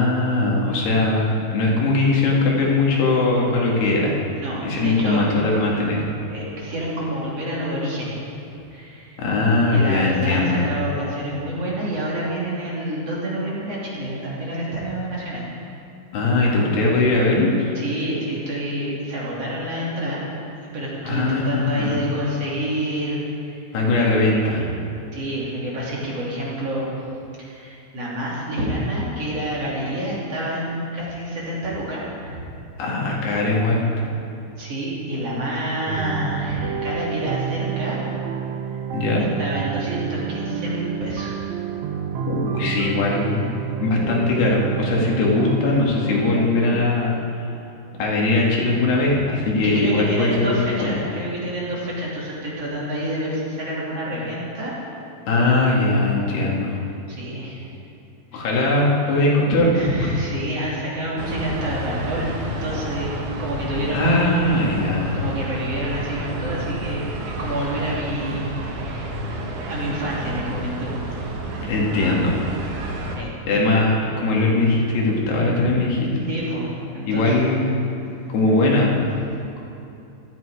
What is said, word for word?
Ah, o sea, no es como que quisieron cambiar mucho a lo que era. No, de Hicieron como hecho, más tratar de mantener. eh, quisieron como volver a lo de origen. Ah, Y ya la, la han entiendo. sacado canciones muy buenas y ahora vienen el dos de noviembre a Chile, también al Estadio Nacional. Ah, ¿y te gustaría poder ir a verlos? Sí, sí, estoy, se agotaron las entradas, pero estoy tratando ahí Ah, de conseguir. alguna reventa. Sí, lo que pasa es que, por ejemplo, la más lejana, que era Galería, estaba en casi setenta lucas. Ah, cara igual. Sí, y la más cara, que era cerca, ¿Ya? estaba en doscientos quince mil pesos. Uy, sí, igual bastante caro. O sea, si te gusta, no sé si puedes volver a, a venir a Chile alguna vez, así que Es que creo que igual puede tienen ser dos una fechas, buena. creo que tienen dos fechas, entonces estoy tratando ahí de ver si sale alguna reventa. Ah, ya entiendo. Sí, Ojalá pueda encontrarlo. sí, han sacado música hasta de Bad Bunny, entonces como que tuvieron, Ah, ya. como que revivieron ese invento, así que es como volver a mi, a mi infancia en el momento. Entiendo. Sí, Y además, como lo me dijiste que te gustaba la otra vez, me dijiste. sí, po. Entonces, Igual, como buena.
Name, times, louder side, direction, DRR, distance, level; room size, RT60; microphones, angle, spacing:
voice 1, 0.0-4.2 4.6-6.0 9.2-10.7 16.1-17.7 21.0-21.9 23.7-24.7 32.8-34.1 38.9-39.3 42.3-47.2 48.0-50.9 55.3-56.8 58.3-60.1 63.9-65.2 71.6-72.4 73.5-76.3 77.1-77.7 78.3-79.1, left 2 dB, 90° left, -3 dB, 4.2 m, -20 dB
voice 2, 4.4-5.3 5.5-5.6 6.3-8.3 8.7-9.2 9.7-15.5 17.8-20.2 20.6-23.6 25.1-27.0 27.4-32.4 34.6-38.0 39.4-41.4 49.6-54.8 57.1-57.7 58.3-58.4 59.7-64.6 65.1-67.0 67.4-69.2 69.7-71.0 73.2-73.3 74.0-74.1 76.3-77.6, right 1 dB, 40° right, -6 dB, 3.6 m, -28 dB
sound 1, 35.9-46.9, right 8 dB, 85° right, 1.6 m, -29 dB
sound 2, 61.2-73.2, right 1 dB, 60° right, 2.7 m, -30 dB
16.5 x 13.0 x 4.9 m, 2.7 s
omnidirectional pair, 4.5 m